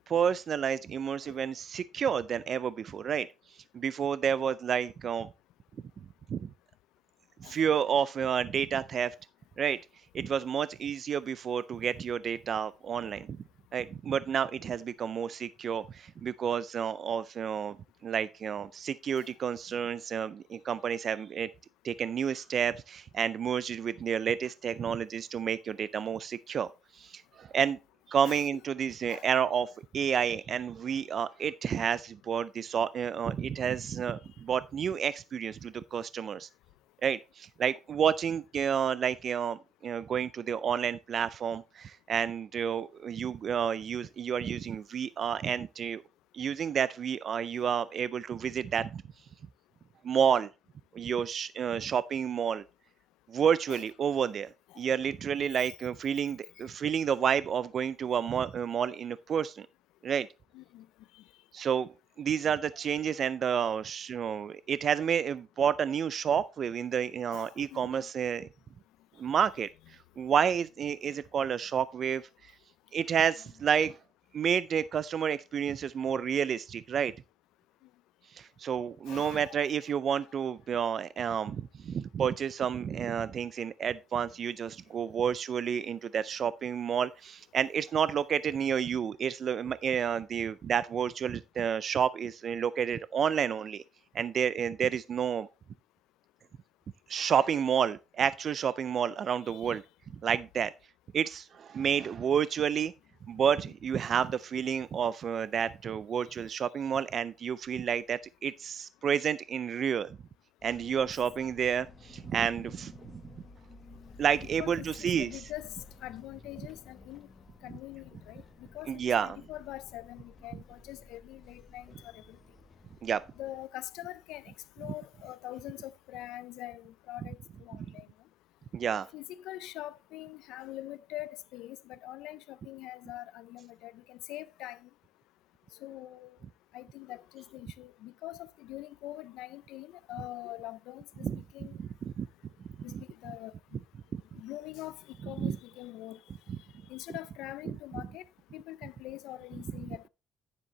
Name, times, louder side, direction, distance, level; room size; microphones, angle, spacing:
voice 1, 0.1-3.3 3.7-5.3 6.3-6.5 7.4-9.1 9.6-9.8 10.1-13.4 13.7-17.8 18.0-21.5 21.8-27.8 28.1-36.5 37.0-46.0 46.3-49.0 50.0-50.5 50.9-52.6 53.3-59.7 60.0-60.3 61.5-61.9 62.2-68.5 69.2-69.7 70.2-72.5 72.9-74.0 74.3-77.1 78.3-93.8 94.1-95.5 97.1-99.8 100.2-100.7 101.1-102.9 103.3-110.2 110.6-113.2 114.2-115.4 118.9-119.4 123.0-123.2 128.7-129.1 141.2-142.3 142.9-143.0 145.4-145.6 147.7-147.8, right 8 dB, 50° right, 0.3 m, -30 dB
voice 2, 60.5-60.9 61.1-61.2 67.3-68.1 79.1-79.6 99.4-99.7 114.6-115.8 116.0-117.3 117.6-122.4 123.4-128.1 129.1-134.9 135.8-136.4 136.7-141.8 142.8-143.5 144.4-145.0 145.2-146.2 146.9-148.2 148.5-150.1, left 15 dB, 85° left, 0.4 m, -44 dB
sound 1, 110.6-123.7, left 3 dB, 30° left, 1.3 m, -53 dB
9.7 x 7.4 x 3.1 m
cardioid pair, 100°, 0 cm